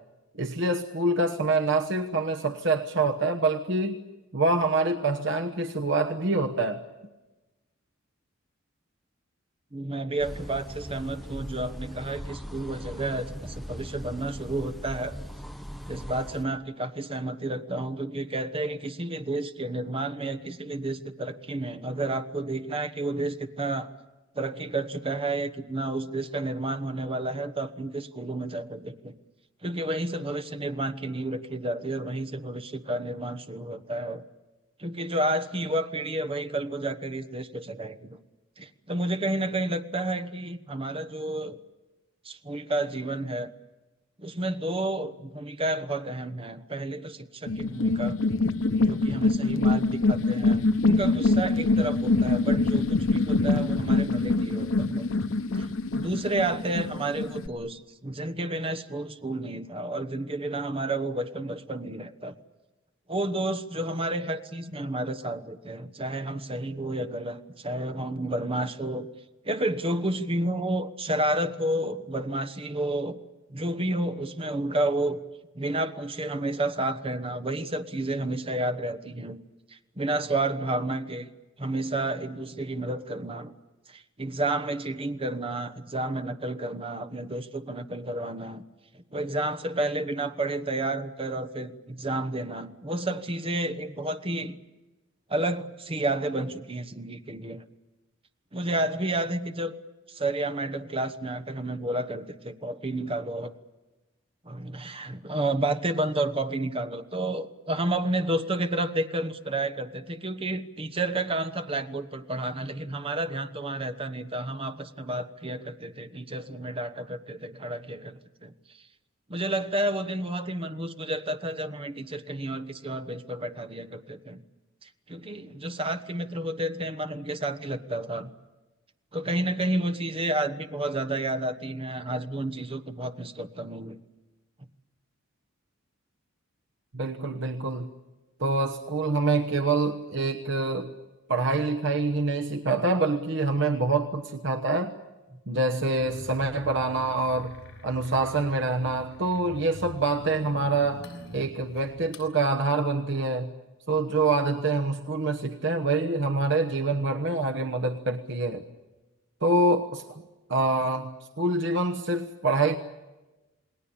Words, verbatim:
इसलिए स्कूल का समय ना सिर्फ हमें सबसे अच्छा होता है, बल्कि वह हमारी पहचान की शुरुआत भी होता है। मैं भी आपकी बात से सहमत हूँ। जो आपने कहा कि स्कूल वो जगह है जहाँ से भविष्य बनना शुरू होता है, इस बात से मैं आपकी काफ़ी सहमति रखता हूँ। क्योंकि कहते हैं कि किसी भी देश के निर्माण में या किसी भी देश की तरक्की में अगर आपको देखना है कि वो देश कितना तरक्की कर चुका है या कितना उस देश का निर्माण होने वाला है, तो आप उनके स्कूलों में जाकर देखें, क्योंकि वहीं से भविष्य निर्माण की नींव रखी जाती है और वहीं से भविष्य का निर्माण शुरू होता है। क्योंकि जो आज की युवा पीढ़ी है वही कल को जाकर इस देश को चलाएगी। तो मुझे कहीं ना कहीं लगता है कि हमारा जो स्कूल का जीवन है उसमें दो भूमिकाएं बहुत अहम हैं। पहले तो शिक्षक की भूमिका, जो कि हमें सही मार्ग दिखाते हैं। उनका गुस्सा एक तरफ होता है, बट जो कुछ भी होता है वो हमारे भले के लिए होता है। दूसरे आते हैं हमारे वो दोस्त, जिनके बिना स्कूल स्कूल नहीं था और जिनके बिना हमारा वो बचपन बचपन नहीं रहता। वो दोस्त जो हमारे हर चीज में हमारे साथ देते हैं, चाहे हम सही हो या गलत, चाहे हम बदमाश हो या फिर जो कुछ भी हो, वो शरारत हो, बदमाशी हो, जो भी हो, उसमें उनका वो बिना पूछे हमेशा साथ रहना, वही सब चीजें हमेशा याद रहती हैं। बिना स्वार्थ भावना के हमेशा एक दूसरे की मदद करना, एग्जाम में चीटिंग करना, एग्जाम में नकल करना, अपने दोस्तों को नकल करवाना, वो एग्जाम से पहले बिना पढ़े तैयार होकर और फिर एग्जाम देना, वो सब चीजें एक बहुत ही अलग सी यादें बन चुकी हैं जिंदगी के लिए। मुझे आज भी याद है कि जब सर या मैडम क्लास में आकर हमें बोला करते थे कॉपी निकालो और बातें बंद और कॉपी निकालो, तो हम अपने दोस्तों की तरफ देखकर मुस्कुराया करते थे, क्योंकि टीचर का काम था ब्लैक बोर्ड पर पढ़ाना, लेकिन हमारा ध्यान तो वहां रहता नहीं था। हम आपस में बात किया करते थे, टीचर से हमें डांटा करते थे, खड़ा किया करते थे। मुझे लगता है वो दिन बहुत ही मनहूस गुजरता था जब हमें टीचर कहीं और किसी और बेंच पर बैठा दिया करते थे, क्योंकि जो साथ के मित्र होते थे मन उनके साथ ही लगता था। तो कहीं ना कहीं वो चीजें आज भी बहुत ज्यादा याद आती हैं। आज भी उन चीजों को बहुत मिस करता हूँ। बिल्कुल बिल्कुल। तो स्कूल हमें केवल एक पढ़ाई लिखाई ही नहीं सिखाता, बल्कि हमें बहुत कुछ सिखाता है, जैसे समय पर आना और अनुशासन में रहना। तो ये सब बातें हमारा एक व्यक्तित्व का आधार बनती है। सो जो आदतें हम स्कूल में सीखते हैं वही हमारे जीवन भर में आगे मदद करती है। तो आ, स्कूल जीवन सिर्फ पढ़ाई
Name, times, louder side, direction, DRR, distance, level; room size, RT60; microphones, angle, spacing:
voice 1, 0.4-4.0 4.3-6.8 136.9-137.9 138.4-140.9 141.3-144.9 145.5-147.5 147.8-151.1 151.3-153.5 153.9-158.6 159.4-160.2 160.5-161.1 161.4-162.8, right 2 dB, 60° right, 4 dB, 1.1 m, -26 dB
voice 2, 9.7-15.2 15.9-23.9 24.3-29.1 29.6-34.2 34.8-38.2 38.6-41.6 42.2-43.5 44.2-48.2 48.8-55.1 55.6-55.7 55.9-62.3 63.1-69.1 69.4-73.2 73.5-75.2 75.5-79.4 80.0-81.3 81.6-83.5 83.9-88.6 88.9-94.6 95.3-97.6 98.5-99.7 100.1-103.5 104.4-118.5 119.3-124.4 124.8-128.3 129.1-134.0 145.3-145.4 146.1-146.2, right 1 dB, 30° right, 9 dB, 1.2 m, -31 dB
sound 1, 10.2-16.5, equal, ahead, 0.9 m, -39 dB
Ship Sound Design, 47.5-57.5, left 3 dB, 75° left, 1.0 m, -24 dB
sound 2, 146.0-152.3, left 1 dB, 55° left, 7.0 m, -46 dB
28.0 x 20.0 x 8.6 m, 1.1 s
head